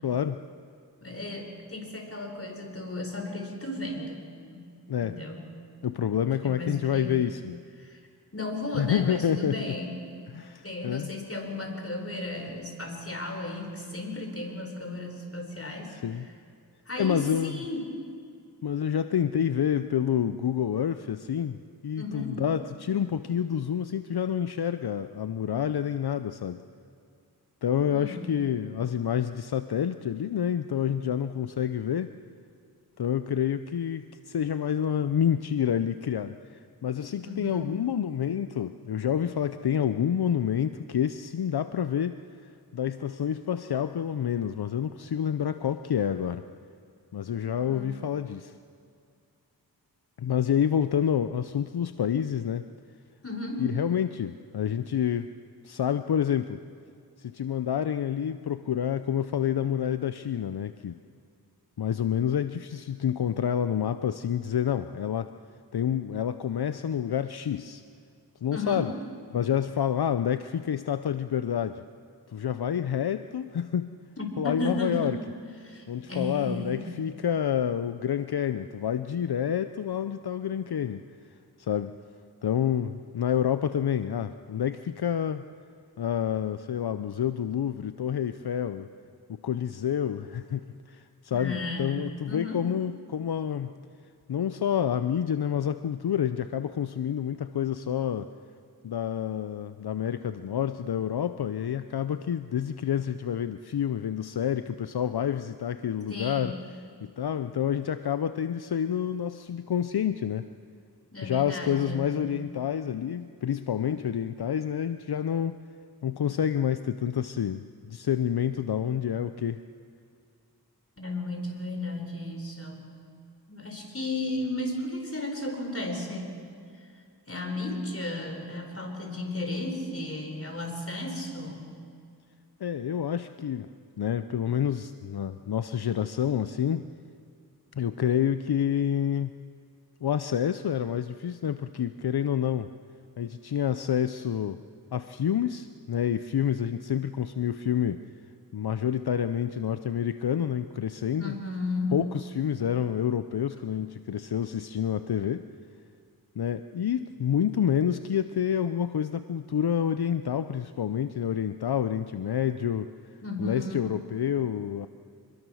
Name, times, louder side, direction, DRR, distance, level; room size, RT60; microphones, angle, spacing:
voice 1, 0.0-0.4 4.9-5.2 5.8-7.6 8.8-9.8 10.3-11.1 15.9-16.3 17.0-17.6 18.6-26.6 27.6-32.1 33.0-42.2 42.7-46.4 47.1-48.5 50.2-52.6 53.6-55.3 55.6-56.6 57.2-61.0 61.8-65.3 65.7-67.8 68.4-68.9 69.3-71.8 72.3-74.0 74.4-75.2 75.9-81.0 81.6-81.9 82.4-85.4 86.0-88.9 89.3-93.8 94.3-98.3 98.8-106.6 107.0-110.5 111.2-115.6 116.0-119.6 132.6-133.7 134.0-136.9 137.8-139.3 140.0-142.7 143.2-144.6 144.9-148.0 148.5-151.3 151.9-155.5 156.4-162.9 163.4-164.9, left 9 dB, 75° left, 11 dB, 0.6 m, -28 dB
voice 2, 1.0-4.2 4.5-4.7 5.0-5.5 6.4-7.2 7.8-8.0 8.3-9.9 10.6-15.9 16.9-17.9 22.0-22.4 27.9-28.4 37.2-37.7 47.7-47.9 53.2-53.7 68.5-68.9 74.2-75.2 75.6-77.0 91.3-92.6 106.1-106.6 111.1-112.2 121.0-123.0 123.5-126.4 126.8-126.9 127.3-131.8 151.2-152.0 163.2-163.9, left 2 dB, 35° left, 3 dB, 4.3 m, -34 dB
25.5 x 21.5 x 6.3 m, 2.4 s
wide cardioid pair, 65°, 39 cm